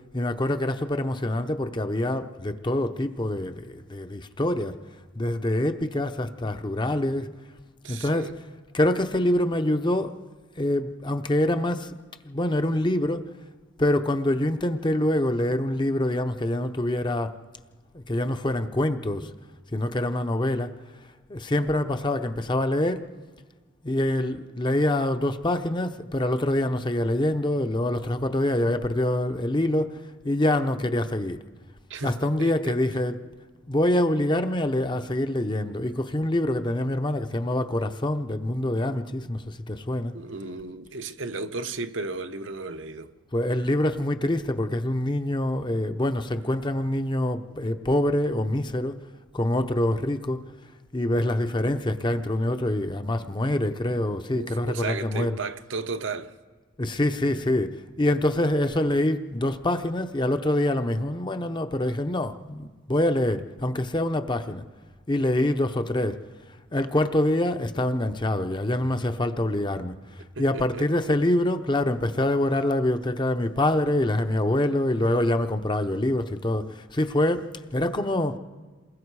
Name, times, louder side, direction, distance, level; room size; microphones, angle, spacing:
voice 1, 0.1-4.8 5.2-7.3 7.9-8.3 8.7-10.1 10.6-12.0 12.2-13.3 13.8-17.3 17.9-19.3 19.7-20.7 21.3-23.1 23.8-30.0 30.2-31.4 32.0-33.2 33.7-40.1 43.3-49.0 49.3-50.4 50.9-55.4 56.8-64.6 65.1-66.2 66.7-78.4, left 1 dB, 25° left, 0.7 m, -25 dB
voice 2, 7.8-8.3 31.9-32.8 40.1-43.1 54.3-56.3 70.4-70.8, right 3 dB, 65° right, 0.9 m, -34 dB
28.0 x 21.0 x 4.8 m
head